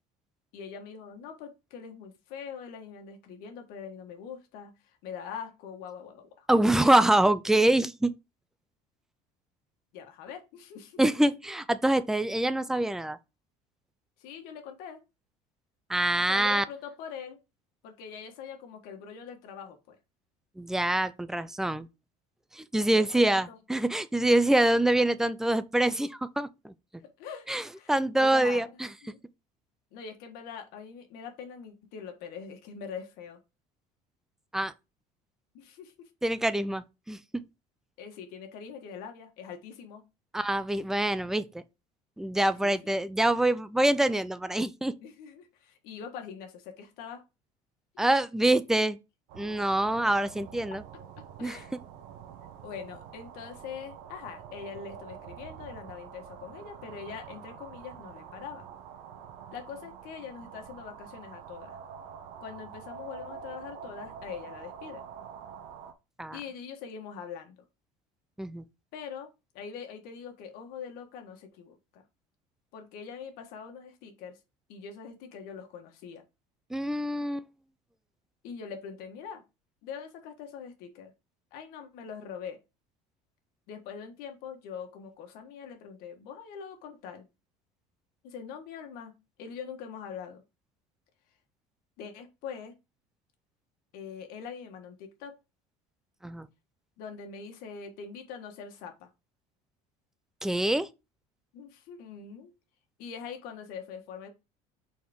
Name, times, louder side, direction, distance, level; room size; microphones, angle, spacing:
voice 1, 0.5-6.5 9.9-11.0 14.2-15.0 16.3-17.4 17.8-20.0 22.8-23.6 27.0-27.5 27.7-27.9 28.2-29.2 29.9-33.4 35.5-36.1 38.0-40.0 42.6-42.9 45.0-47.2 47.9-48.1 51.4-51.7 52.6-58.6 59.5-61.8 62.4-65.0 66.3-67.6 68.9-69.3 69.5-72.0 72.7-74.4 74.7-76.2 78.4-79.4 79.8-81.1 81.5-82.6 83.7-87.3 88.2-90.4 92.0-92.7 93.9-95.3 97.0-99.1 101.5-102.5 103.0-104.3, left 6 dB, 65° left, 1.6 m, -43 dB
voice 2, 6.5-8.1 11.0-13.2 15.9-16.6 20.6-21.9 22.5-26.7 27.5-28.7 34.5-34.7 36.2-37.2 40.3-41.4 42.2-44.9 48.0-49.0 49.4-50.8 51.4-51.6 66.2-66.4 68.4-68.6 76.7-77.5 96.2-96.5 100.4-100.9, right 1 dB, 5° right, 0.3 m, -25 dB
sound 1, 49.3-65.9, right 7 dB, 80° right, 1.0 m, -46 dB
4.7 x 4.2 x 5.1 m
cardioid pair, 155°, 16 cm